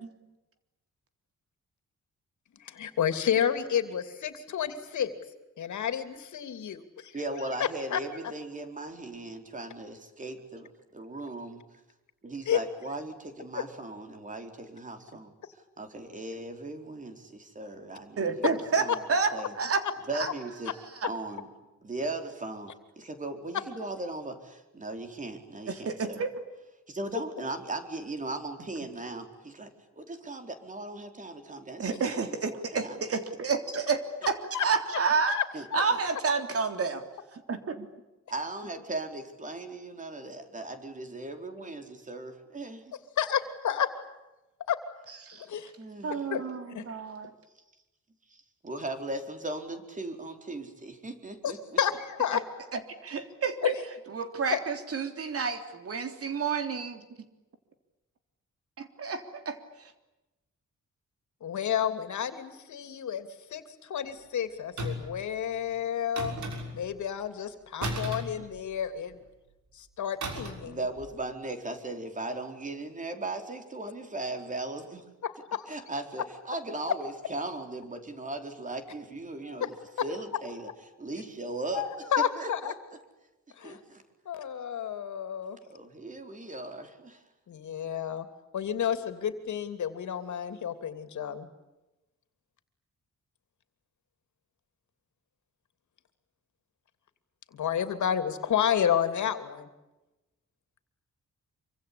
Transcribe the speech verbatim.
Well, Sherry, it was six twenty-six, and I didn't see you. Yeah, well, I had everything in my hand trying to escape the, the room. And he's like, why are you taking my phone and why are you taking the house phone? Okay, every Wednesday, sir, I need your phone to play the music on the other phone. He kept going, well, you can do all that over. No, you can't. No, you can't, sir. He said, well, don't, and I'm, I'm getting, you know, I'm on ten now. He's like, well, just calm down. No, I don't have time to calm down. I don't have time to calm down. I don't have time to explain to you none of that. I do this every Wednesday, sir. Oh, God. We'll have lessons on the two on Tuesday. We'll practice Tuesday nights, Wednesday morning. Well, when I didn't see you at six twenty-six, I said, well, maybe I'll just pop on in there and start pinging. That was my next. I said, if I don't get in there by six twenty-five, Val's, I said, I can always count on them, but, you know, I just like if you, you know, the facilitator, at least show up. Oh. So here we are. Yeah. Well, you know, it's a good thing that we don't mind helping each other. Boy, everybody was quiet on that one.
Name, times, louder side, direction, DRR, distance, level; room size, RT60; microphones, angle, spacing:
voice 1, 2.6-5.1 5.6-7.1 7.9-8.0 12.5-12.6 34.5-34.6 35.3-35.4 35.7-35.8 43.2-43.9 44.7-44.8 45.4-45.7 46.3-46.4 46.7-46.8 51.4-51.5 51.8-52.4 53.6-53.7 54.5-54.6 61.4-66.3 66.7-69.1 69.7-70.8 75.2-75.6 79.4-79.7 81.7-82.7 83.6-83.8 84.2-85.6 87.5-88.3 88.5-91.5 97.5-99.7, left 9 dB, 80° left, 10 dB, 2.9 m, -30 dB
voice 2, 7.1-11.8 12.2-19.0 19.3-19.5 20.1-20.7 21.1-21.5 21.8-26.2 26.9-31.9 32.2-33.0 35.5-35.7 38.3-42.8 45.8-46.3 47.5-47.6 48.3-51.8 68.4-68.5 70.6-75.1 75.7-79.7 80.0-80.7 81.0-81.8 82.2-82.7 83.6-84.0 85.7-87.2, right 2 dB, 25° right, 6 dB, 4.3 m, -38 dB
voice 3, 18.2-19.8 20.1-20.3 25.7-26.3 31.8-35.4 35.7-37.0 37.3-37.9 45.2-45.5 46.0-47.3 52.7-53.7 54.1-57.1 58.8-59.9, right 5 dB, 50° right, 8 dB, 3.4 m, -30 dB
sound 1, 64.8-65.2 66.2-66.9 67.8-69.0 70.2-70.7 71.0-71.2, right 1 dB, 80° right, 6.4 m, -35 dB
26.5 x 25.0 x 8.6 m, 1.0 s
wide cardioid pair, 150°, 29 cm